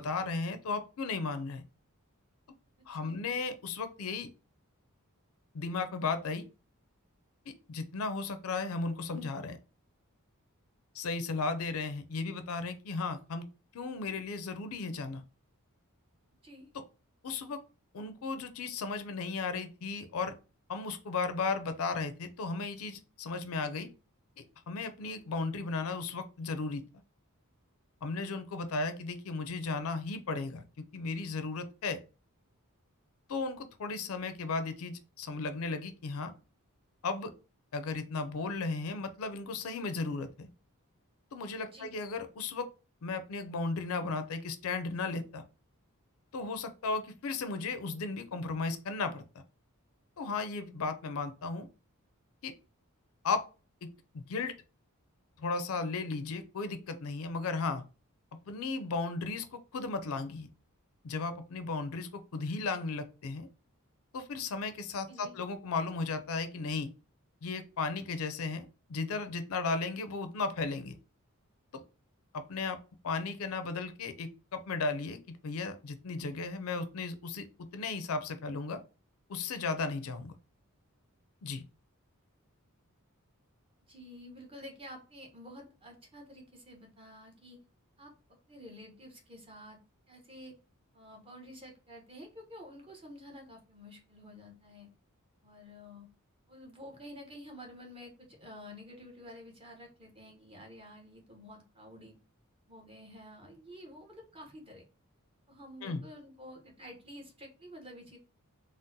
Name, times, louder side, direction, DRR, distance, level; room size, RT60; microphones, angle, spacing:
voice 1, 0.0-1.6 2.9-4.3 5.5-6.4 7.5-9.6 10.9-13.5 13.7-15.2 17.2-17.6 17.9-20.3 20.7-23.9 24.4-26.8 28.0-30.6 30.9-32.0 33.3-36.3 37.0-37.3 37.7-40.5 41.3-42.7 43.0-45.4 46.3-49.4 50.2-51.7 52.4-52.5 53.2-53.5 53.8-53.9 54.1-54.5 55.4-57.8 58.5-60.5 61.0-63.5 64.1-66.9 67.4-70.9 71.7-71.8 72.3-72.8 73.0-77.5 77.7-78.8 79.3-80.3 81.4-81.6 105.8-106.0, left 4 dB, 65° left, 10 dB, 0.4 m, -35 dB
voice 2, 2.8-3.2 16.4-16.7 41.6-41.9 65.1-65.4 83.9-87.6 88.0-89.8 90.1-90.5 90.9-94.9 95.4-96.1 96.5-102.1 102.7-104.8 105.5-108.2, equal, 25° right, 1 dB, 0.8 m, -50 dB
3.7 x 2.0 x 2.6 m, 0.32 s
head